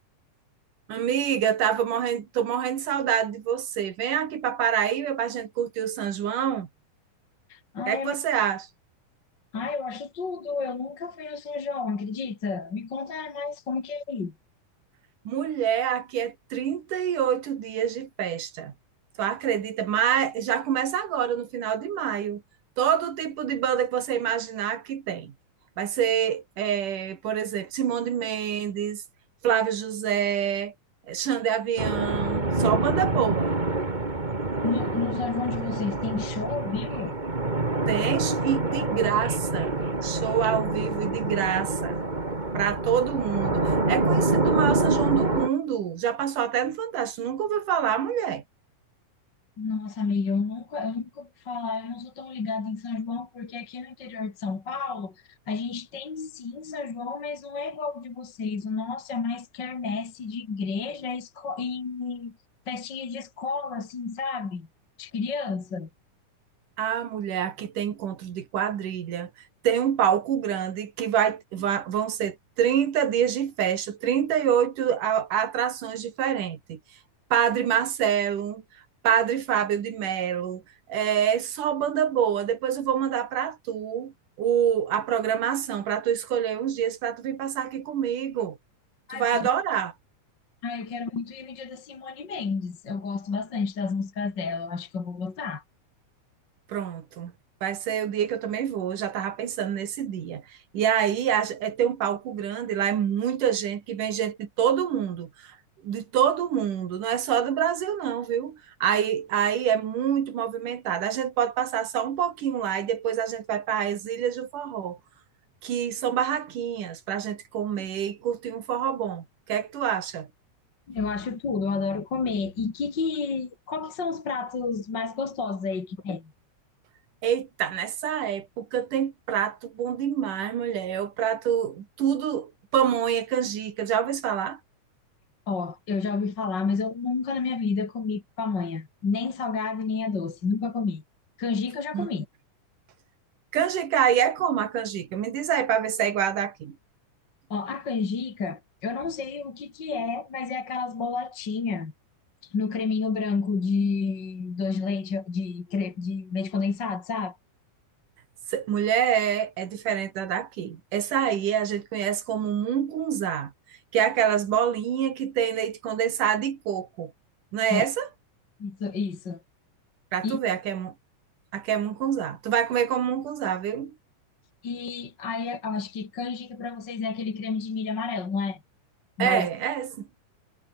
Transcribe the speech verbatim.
Amiga, tava morrendo, tô morrendo de saudade de você. Vem aqui para Paraíba para a gente curtir o São João. O que é que Ai, você acha? ai, eu acho tudo. Eu nunca fui no São João, acredita? Me conta mais como que é aí. Mulher, aqui é trinta e oito dias de festa. Tu acredita? Mas já começa agora, no final de maio. Todo tipo de banda que você imaginar que tem. Vai ser, é, por exemplo, Simone Mendes, Flávio José, Xande Avião, só banda boa. No, no São João de vocês tem show ao vivo? Tem e de graça, show ao vivo e de graça para todo mundo. É conhecido o maior São João do mundo. Já passou até no Fantástico. Nunca ouviu falar, mulher. Nossa, amiga, eu nunca, eu nunca ouvi falar, eu não sou tão ligada em São João, porque aqui no interior de São Paulo, a gente tem sim São João, mas não é igual o de vocês. O nosso é mais quermesse de igreja esco- e festinha de escola, assim, sabe? De criança. A mulher aqui tem encontro de quadrilha, tem um palco grande que vai, vai- vão ser trinta dias de festa, trinta e oito a- atrações diferentes. Padre Marcelo, Padre Fábio de Melo, é só banda boa. Depois eu vou mandar para tu o, a programação, para tu escolher uns dias para tu vir passar aqui comigo. Tu vai adorar. Ah, eu quero muito ir no dia da Simone Mendes. Eu gosto bastante das músicas dela. Eu acho que eu vou gostar. Pronto. Vai ser o dia que eu também vou. Eu já estava pensando nesse dia. E aí a- é, tem um palco grande, lá é muita gente, que vem gente de todo mundo. De todo mundo, não é só do Brasil, não, viu? Aí, aí é muito movimentado. A gente pode passar só um pouquinho lá e depois a gente vai para as Ilhas do Forró, que são barraquinhas para a gente comer e curtir um forró bom. O que é que tu acha? Eu acho tudo, eu adoro comer. E que, que, qual que são os pratos mais gostosos aí que tem? Eita, nessa época tem prato bom demais, mulher. O prato, tudo, pamonha, canjica. Já ouviu falar? Ó, eu já ouvi falar, mas eu nunca na minha vida comi pamonha. Nem salgado, nem a doce. Nunca comi. Canjica eu já comi. Canjica aí é como a canjica? Me diz aí para ver se é igual a daqui. Ó, a canjica, eu não sei o que que é, mas é aquelas bolotinhas no creminho branco de doce de leite, de, cre- de leite condensado, sabe? Se- Mulher é, é diferente da daqui. Essa aí a gente conhece como mungunzá, que é aquelas bolinhas que tem leite condensado e coco. Não é essa? Isso, isso. Para tu E, ver, aqui é, mu- aqui é mungunzá. Tu vai comer como mungunzá, viu? e aí eu acho que canjica pra vocês é aquele creme de milho amarelo, não é? É, Mas é essa.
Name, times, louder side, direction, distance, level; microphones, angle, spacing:
voice 1, 0.9-6.7 7.9-8.7 15.3-18.7 19.2-22.4 22.8-25.3 25.8-29.0 29.4-30.7 31.1-33.6 37.9-42.0 42.6-48.4 66.8-69.3 69.6-76.8 77.3-78.6 79.0-80.6 80.9-84.1 84.4-88.6 89.1-89.9 96.7-97.3 97.6-105.6 105.8-115.0 115.6-120.3 127.2-134.6 141.9-142.1 143.5-146.8 158.5-163.5 163.9-167.1 167.5-168.1 170.1-170.9 171.5-173.9 179.2-180.1, right 9 dB, 85° right, 3.7 m, -26 dB
voice 2, 7.5-8.1 9.5-14.3 34.6-37.1 49.6-55.1 55.5-62.3 62.7-64.7 65.0-65.9 89.1-89.5 90.6-95.6 120.9-126.3 135.5-141.0 141.4-142.3 147.5-151.9 152.4-157.4 167.7-167.8 168.6-169.4 170.2-170.4 174.6-178.6 179.2-179.5, left 4 dB, 35° left, 3.2 m, -30 dB
sound 1, 31.8-45.5, right 2 dB, 15° right, 2.3 m, -26 dB
omnidirectional pair, 3.6 m